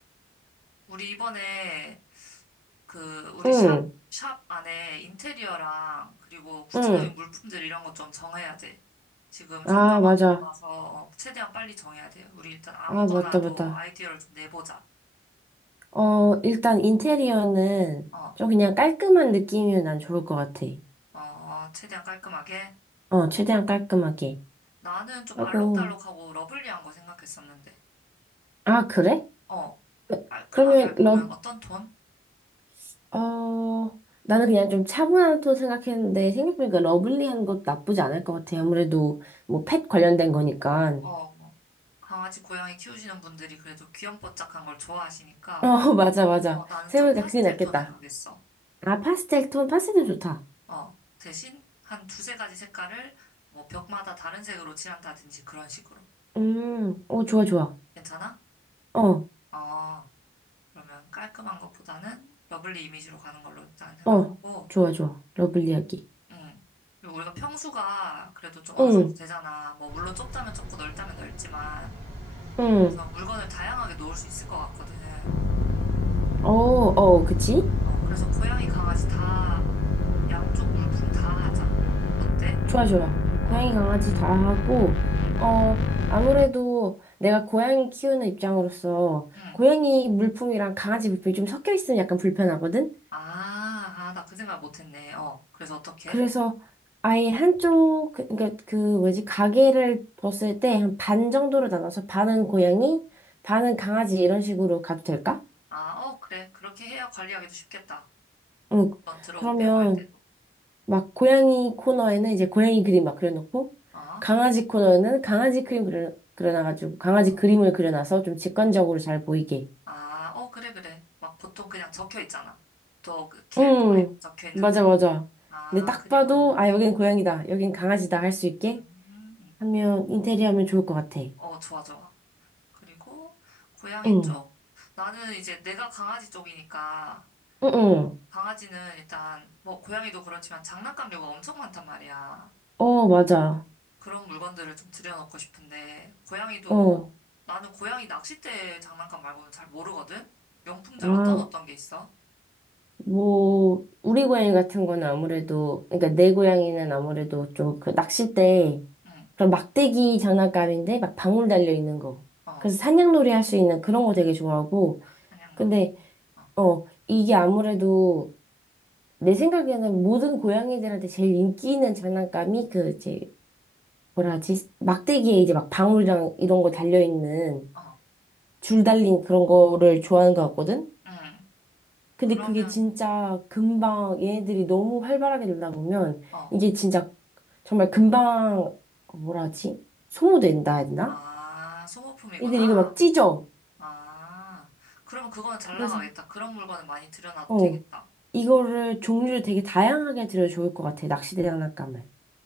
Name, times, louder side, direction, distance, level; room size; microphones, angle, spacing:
voice 1, 0.9-2.4 2.9-3.8 4.1-8.8 9.3-10.1 10.4-14.8 18.1-18.3 21.1-22.7 24.8-27.8 29.5-29.7 30.3-31.9 41.0-41.5 42.0-45.7 46.5-48.4 50.0-50.1 50.7-50.9 51.2-55.9 58.0-58.3 59.5-60.1 60.7-64.7 66.3-66.6 67.0-71.9 72.2-72.5 73.0-75.3 77.8-79.6 80.3-81.7 82.4-82.6 83.4-83.7 85.1-85.4 89.3-89.6 93.1-96.2 105.7-108.1 109.1-109.9 113.9-114.2 117.2-117.4 119.9-122.6 123.0-124.9 125.5-126.6 128.7-129.6 131.4-132.1 132.8-134.4 134.8-137.2 138.3-142.5 144.0-147.1 147.5-150.2 150.7-152.1 159.0-159.3 162.5-162.7 165.0-166.0 166.4-166.5 177.7-177.9 181.0-181.4 182.2-182.8 186.3-186.5 191.1-192.9 193.8-198.0, left 3 dB, 50° left, 0.7 m, -37 dB
voice 2, 3.4-3.8 6.7-7.1 9.7-10.4 12.9-13.7 15.9-18.1 18.4-20.8 23.1-24.4 25.4-25.9 28.7-29.2 30.1-30.2 30.5-31.2 33.1-33.9 34.3-41.0 45.6-46.6 46.9-47.9 48.9-50.4 56.4-57.7 58.9-59.2 64.1-64.4 64.8-66.0 68.8-69.1 72.6-73.0 76.4-77.7 82.7-83.1 83.5-84.9 85.4-85.8 86.1-86.9 87.2-89.3 89.6-92.9 96.1-96.5 97.0-103.0 103.4-105.4 108.7-108.9 109.4-110.0 110.9-113.7 114.2-116.1 116.4-119.7 123.6-124.1 124.5-125.2 125.7-128.8 129.6-131.3 134.0-134.3 137.6-138.1 142.8-143.6 146.7-147.0 151.0-151.4 153.1-158.8 159.4-162.2 162.6-165.0 165.6-165.9 166.6-166.8 167.1-168.3 169.2-173.2 174.2-177.7 178.6-180.8 182.2-186.2 186.5-187.0 187.7-188.7 189.1-189.8 190.1-191.1 192.4-193.4 195.8-195.9 197.5-197.8 198.3-202.1, right 1 dB, 10° right, 0.4 m, -21 dB
sound 1, 69.9-82.3, equal, 40° right, 1.2 m, -38 dB
sound 2, 75.2-86.5, left 3 dB, 80° left, 0.3 m, -24 dB
2.9 x 2.3 x 3.2 m
head